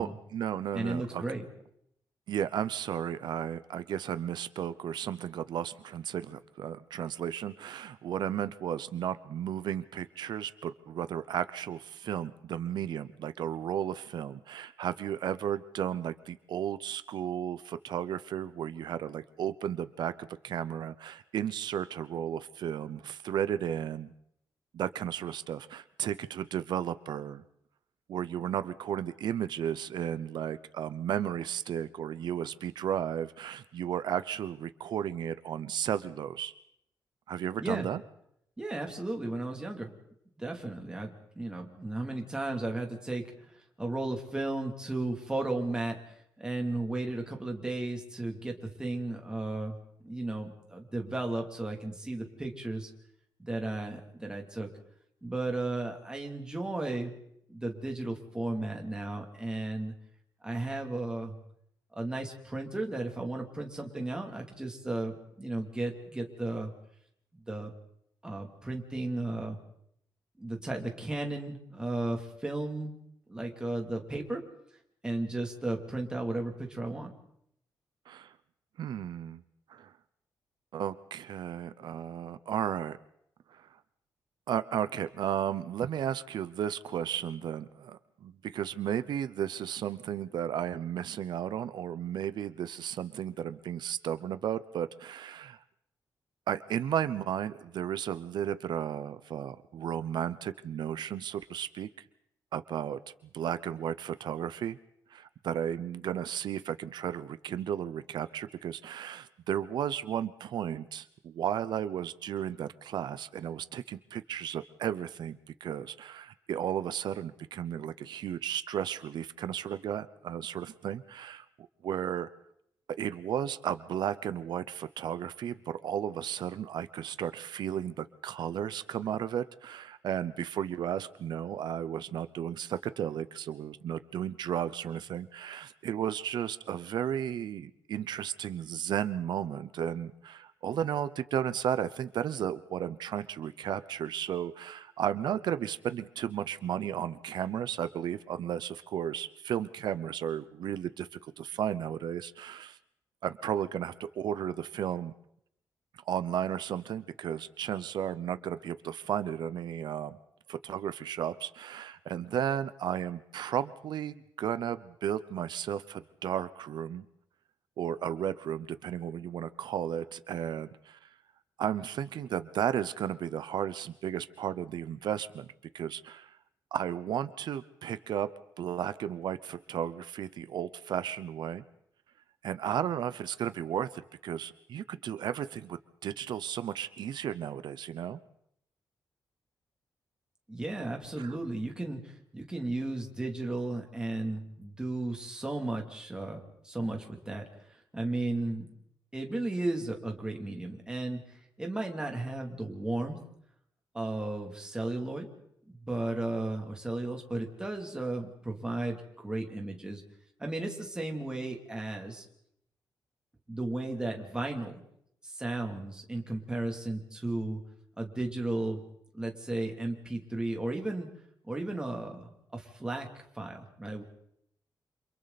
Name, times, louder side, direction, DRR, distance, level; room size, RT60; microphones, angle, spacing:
voice 1, 0.0-1.2 2.3-24.1 24.7-27.4 28.1-36.5 37.3-38.0 78.1-78.3 78.8-79.4 79.7-79.9 80.7-83.0 83.5-83.7 84.5-95.6 96.5-102.1 102.5-103.0 103.3-104.8 105.1-121.5 121.8-122.3 122.9-152.8 153.2-155.1 156.1-160.2 160.5-167.0 167.8-171.1 171.6-176.4 176.7-181.6 182.4-188.2 191.2-191.4, right 9 dB, 85° right, 14 dB, 0.8 m, -34 dB
voice 2, 0.7-1.4 37.6-37.9 38.6-39.9 40.4-43.5 43.8-49.8 50.0-52.9 53.4-54.7 55.2-57.1 57.5-59.9 60.4-61.4 61.9-66.7 67.5-67.7 68.2-69.6 70.4-72.9 73.3-74.4 75.0-77.1 190.5-198.6 199.1-203.3 203.9-205.3 205.7-210.0 210.4-212.2 213.5-214.8 215.2-217.6 218.0-218.8 219.1-221.1 221.4-224.0, right 2 dB, 10° right, 2 dB, 3.0 m, -34 dB
29.5 x 27.5 x 4.2 m, 0.74 s
wide cardioid pair, 180°, 7 cm